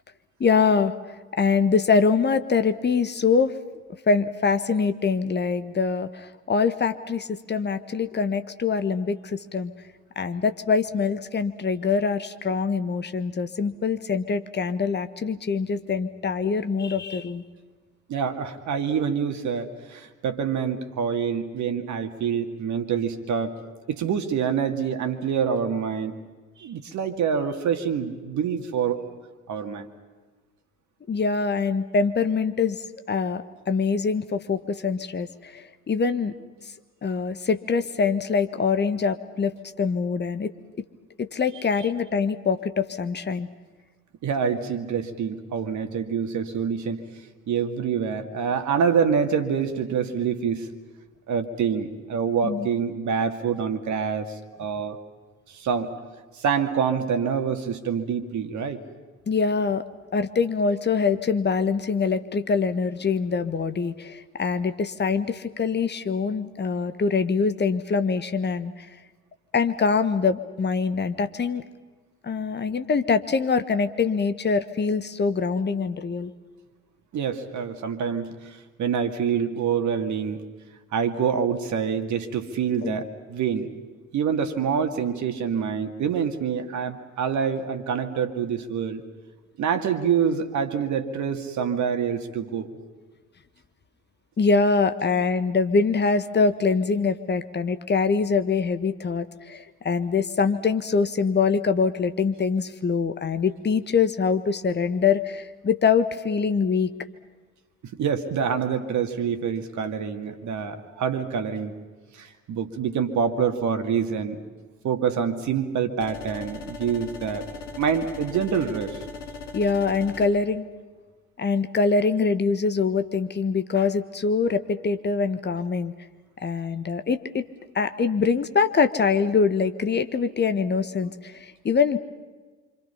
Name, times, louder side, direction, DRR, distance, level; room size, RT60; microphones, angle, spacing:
voice 1, 0.4-0.9 1.4-3.5 4.1-9.7 10.1-17.4 31.1-32.8 33.1-35.6 35.9-36.5 37.0-39.5 39.8-40.5 41.2-43.5 52.4-52.7 59.3-59.8 60.1-68.7 69.5-71.6 72.2-76.3 82.8-83.0 94.4-106.9 119.5-120.6 121.4-125.9 126.4-127.4 127.7-132.0, left 5 dB, 25° left, 10 dB, 1.5 m, -24 dB
voice 2, 18.1-23.6 23.9-26.2 26.6-29.0 29.5-29.9 41.8-41.9 44.2-47.1 47.5-50.7 51.3-54.3 54.6-55.0 55.5-55.9 56.3-58.8 77.1-80.4 80.9-83.7 84.1-89.0 89.6-92.7 108.0-111.8 112.1-114.4 114.8-117.5 117.8-119.0, right 7 dB, 45° right, 7 dB, 2.3 m, -26 dB
sound 1, 116.0-120.3, left 4 dB, 70° left, 3.1 m, -38 dB
27.5 x 26.0 x 5.7 m, 1.3 s
figure-of-eight pair, 50°, 39 cm